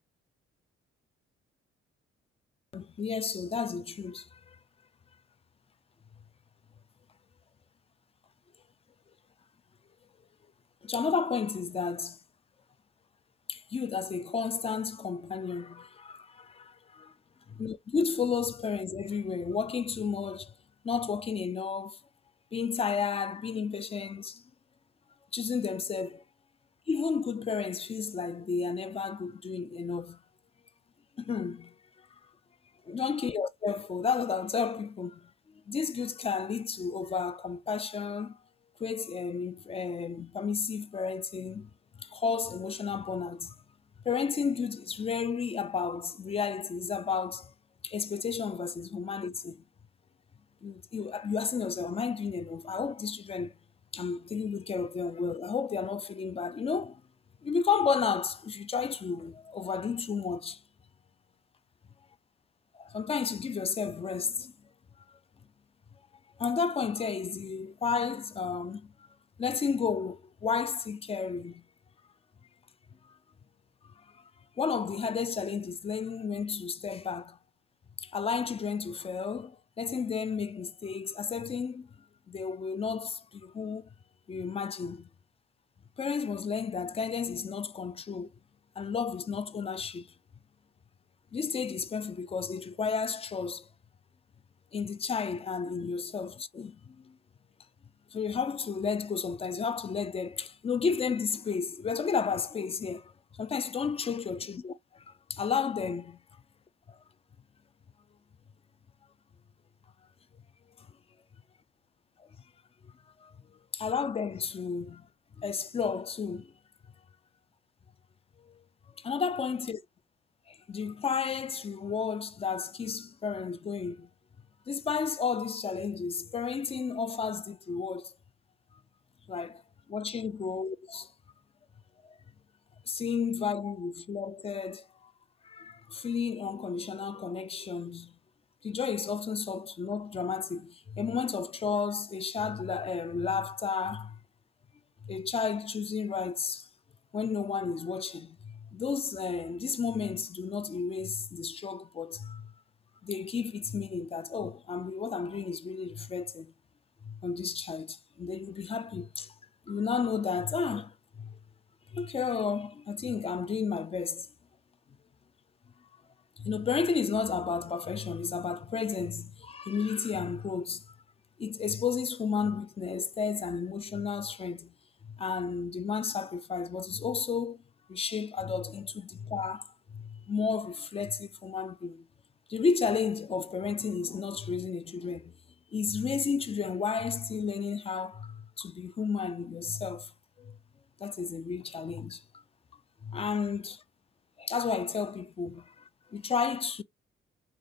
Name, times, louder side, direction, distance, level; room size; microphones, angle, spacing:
voice 1, 2.7-4.6 10.8-12.2 13.5-17.1 17.5-20.5 20.8-22.0 22.5-24.4 25.3-26.2 26.9-30.2 31.2-32.1 32.9-38.4 38.8-41.7 42.0-43.5 44.0-47.5 47.8-49.6 50.6-53.6 53.9-57.0 57.4-60.6 62.7-64.5 65.1-65.2 66.4-69.1 69.4-71.6 74.1-74.2 74.6-77.4 78.0-81.9 82.3-83.9 84.3-85.1 86.0-88.3 88.8-90.1 91.3-93.7 94.7-97.2 98.1-103.1 103.4-106.1 106.9-107.0 110.8-110.9 113.2-113.3 113.7-115.1 115.4-116.5 119.0-119.8 120.5-124.1 124.7-128.1 129.3-129.6 129.9-131.1 132.0-132.2 132.9-135.1 135.4-138.1 138.6-144.2 145.0-146.7 147.1-152.5 153.0-156.5 157.0-159.3 159.7-161.4 161.9-164.3 166.4-170.9 171.4-174.7 175.0-177.6 177.9-182.1 182.5-185.3 185.7-190.1 190.4-190.6 191.0-192.4 193.0-193.8 194.4-196.8, left 6 dB, 20° left, 0.4 m, -32 dB
4.8 x 2.1 x 3.9 m
figure-of-eight pair, 40°, 33 cm